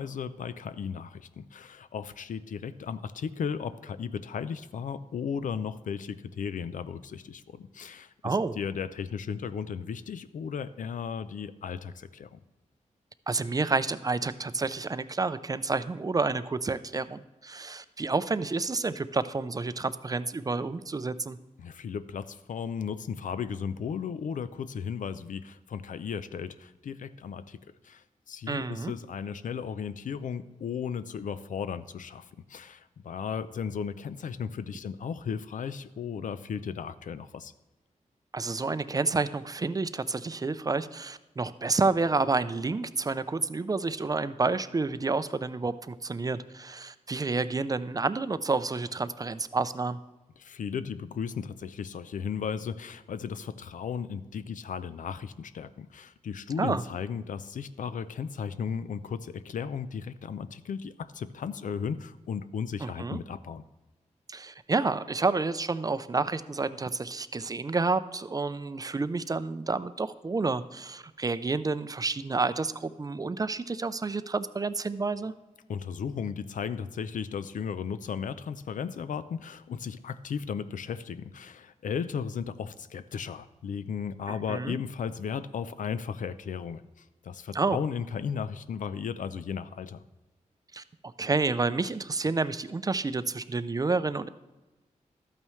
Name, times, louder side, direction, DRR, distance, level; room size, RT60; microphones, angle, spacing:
voice 1, 0.0-12.4 21.6-27.6 27.8-37.5 50.4-63.6 75.7-90.0, left 7 dB, 85° left, 14 dB, 0.5 m, -35 dB
voice 2, 8.2-8.6 13.3-21.4 28.5-28.9 38.3-50.0 56.6-56.8 62.8-63.2 64.3-75.3 84.3-84.8 87.5-87.8 90.7-90.8 91.2-94.3, right 3 dB, 30° right, 13 dB, 0.4 m, -29 dB
12.5 x 8.9 x 3.1 m, 1.1 s
wide cardioid pair, 105°, 13 cm